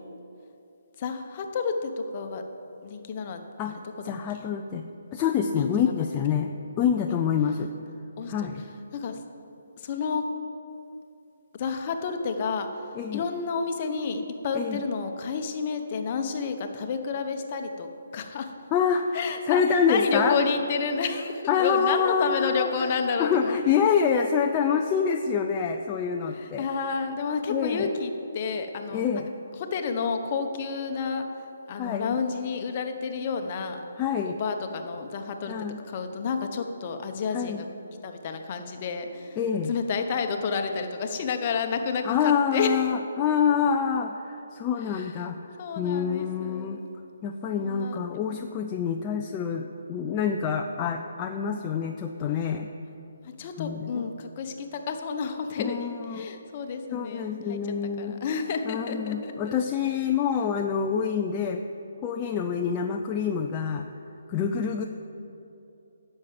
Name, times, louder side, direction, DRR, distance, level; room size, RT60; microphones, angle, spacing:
voice 1, 1.0-2.4 2.8-3.8 4.3-4.4 5.5-5.9 7.1-7.2 8.2-8.5 8.9-9.2 9.8-10.2 11.6-12.7 13.1-18.5 19.1-23.6 26.3-29.1 29.6-31.3 31.7-33.8 34.2-35.5 35.8-37.7 38.0-39.4 39.7-42.9 44.9-45.1 45.6-46.9 47.6-48.4 53.2-57.6 58.0-59.5, left 5 dB, 35° left, 5 dB, 1.0 m, -30 dB
voice 2, 4.0-4.8 5.1-7.7 8.3-8.6 13.0-13.2 14.5-14.8 18.7-19.2 19.5-20.4 21.5-22.9 23.2-26.7 27.5-27.9 28.9-29.3 31.8-32.2 34.0-34.4 35.5-35.8 37.3-37.6 39.4-39.7 42.0-45.4 45.8-46.8 47.2-52.7 53.6-54.0 55.6-56.3 56.9-58.1 58.6-61.6 62.0-63.9 64.3-64.8, left 7 dB, 20° left, 3 dB, 0.4 m, -26 dB
10.5 x 6.6 x 7.6 m, 2.8 s
hypercardioid pair, 155°, 0 cm